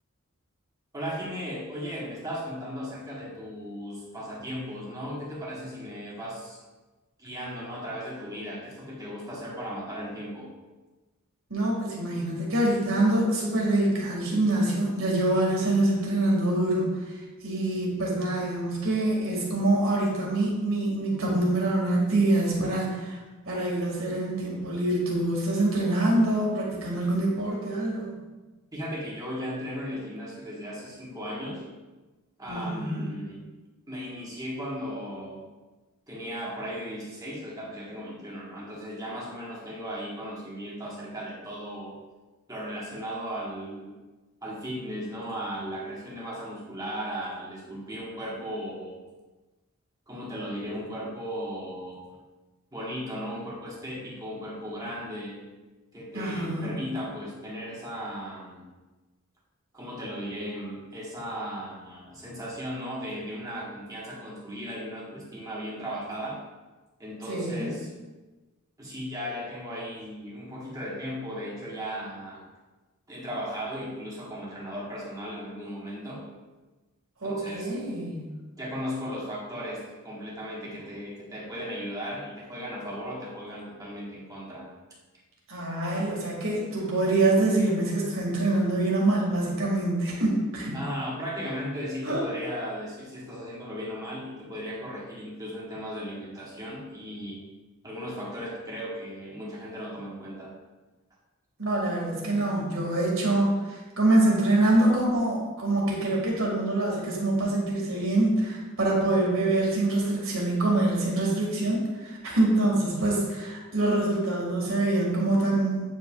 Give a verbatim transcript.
Hola Jime, oye, me estabas contando acerca de tus pasatiempos, ¿no? ¿Qué te parece si me vas guiando, ¿no? A través de tu vida? ¿Qué es lo que te gusta hacer para matar el tiempo? No, pues imagínate que ahorita ando súper dedicada al gimnasio, ya llevo varios años entrenando duro y pues nada, digamos que es como ahorita mi, mi, mi top número uno de actividades para, para ir a hacer en mi tiempo libre. ¿Tú estás entrenando, practicando algún deporte, algo? Fíjate que yo ya entreno en el gimnasio desde hace cinco años. Ujú. Am, Me inicié cuando tenía por ahí de dieciséis, ahorita pues ya tengo veintiuno, ¿no? Entonces ya más o menos tengo ahí conocimiento acerca de todo lo relacionado al, al fitness, ¿no? A la creación de masa muscular, al esculpir un cuerpo. ¿Cómo te lo diré? Un cuerpo bonito, ¿no? Un cuerpo estético, un cuerpo grande, que te Ajá. permita pues tener esa, ¿cómo te lo diré? Esa sensación, ¿no? De, de una confianza construida y una autoestima bien trabajada. Sí. Entonces, pues sí, ya, ya tengo ahí un poquito de tiempo. De hecho, ya he trabajado incluso como entrenador personal en algún momento. Ok. Entonces, ya conozco los factores completamente que te, que te pueden ayudar y te juegan a favor o te juegan totalmente en contra. Ay, o sea que tú podrías decirme si estoy entrenando bien o mal, básicamente. Ah, prácticamente sí te podría decir si estás haciéndolo bien o mal y te podría corregir incluso en temas de alimentación y algunos factores que creo que mucha gente no toma en cuenta. No, la verdad es que no. Yo de hecho comencé entrenando como, como que creo que todo el mundo lo hace, que es como para sentirse bien, para poder beber sin restricción y comer sin restricción. Entonces, pues los resultados no se veían como tan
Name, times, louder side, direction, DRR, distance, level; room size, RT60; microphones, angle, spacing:
voice 1, 0.9-6.6 7.2-10.6 28.7-31.6 32.4-33.4 33.9-35.5 36.1-42.0 42.5-44.0 44.4-49.0 50.1-52.2 52.7-55.4 55.9-58.6 59.7-66.4 67.0-67.9 68.8-72.4 73.1-76.3 77.2-77.7 78.6-84.7 90.7-97.4 97.8-100.5, equal, 15° right, -4 dB, 1.4 m, -36 dB
voice 2, 11.5-23.2 23.5-28.1 32.5-33.1 56.1-56.8 67.3-67.8 77.2-78.3 85.5-90.8 92.1-92.3 101.6-115.8, right 2 dB, 75° right, -3 dB, 2.0 m, -25 dB
8.9 x 5.2 x 2.4 m, 1.2 s
head